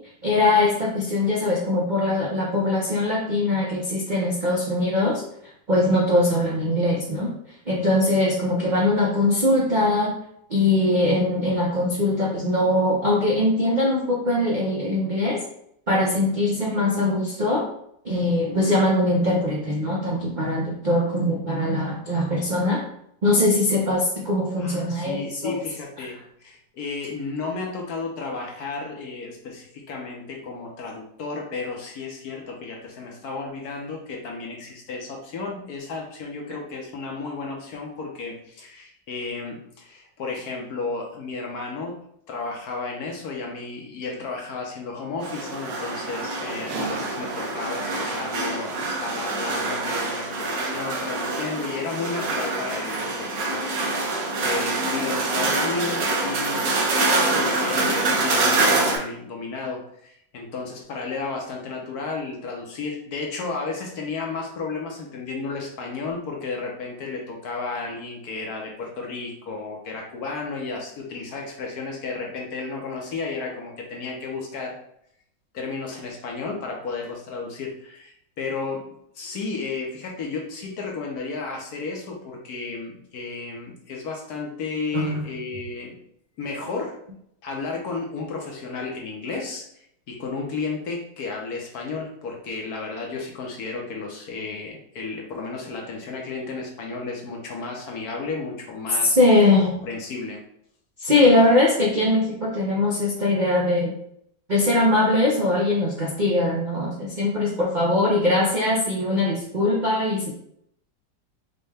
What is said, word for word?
era esta cuestión, ya sabes, como por la, la población latina que existe en Estados Unidos, pues no todos hablan inglés, ¿no? Entonces, como que van a una consulta y en, en la consulta, pues no, aunque entiendan un poco el, el, el inglés, para sentirse más a gusto, eh, pues llaman un intérprete, ¿no? Tanto para el doctor como para la, la persona. No sé si sepas cómo funciona Sí, eso. sí, fíjate, eh, no me ha tocado trabajar eh, específicamente como traductor, pero sí es cierto, fíjate, se me estaba olvidando que también existe esa opción. Esa opción yo creo que es una muy buena opción porque, eh, por ejemplo, mi hermano trabajaba en eso y a mí, y él trabajaba haciendo home office, ¿no? Entonces, eh, a veces me tocaba escucharlo hablar en inglés y yo traduciendo y era muy natural para él. Eh, y en los Estados Unidos el inglés es muy dominado, entonces para él era bastante natural traducir. De hecho, a veces tenía más problemas entendiendo el español porque de repente le tocaba a alguien que era de Puerto Rico o que era cubano y así utilizaba expresiones que de repente él no conocía y era como que tenía que buscar términos en español para poderlos traducir. Pero sí, eh, fíjate, yo sí te recomendaría hacer eso porque eh, es bastante eh, mejor hablar con un profesional en inglés y con un cliente que hable español, porque la verdad yo sí considero que los, eh, el, por lo menos en la atención al cliente en español es mucho más amigable, mucho más Sí. comprensible. Sí, la verdad es que aquí en México tenemos esta idea de, de ser amables o alguien nos castiga, ¿no? O sea, siempre es por favor y gracias y una disculpa y si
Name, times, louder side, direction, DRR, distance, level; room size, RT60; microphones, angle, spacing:
voice 1, 0.2-5.2 5.7-7.3 7.7-10.1 10.5-15.4 15.9-17.6 18.0-22.8 23.2-25.5 84.9-85.2 99.0-99.8 101.0-103.9 104.5-110.3, left 2 dB, 60° right, -4 dB, 0.4 m, -21 dB
voice 2, 24.6-42.0 42.3-56.7 57.3-74.8 75.5-85.9 86.4-87.0 87.4-99.2 99.8-100.4, left 4 dB, 65° left, 0 dB, 1.2 m, -33 dB
sound 1, 45.2-59.0, right 2 dB, 75° right, 1.5 m, -25 dB
5.3 x 2.2 x 3.4 m, 0.71 s
omnidirectional pair, 1.9 m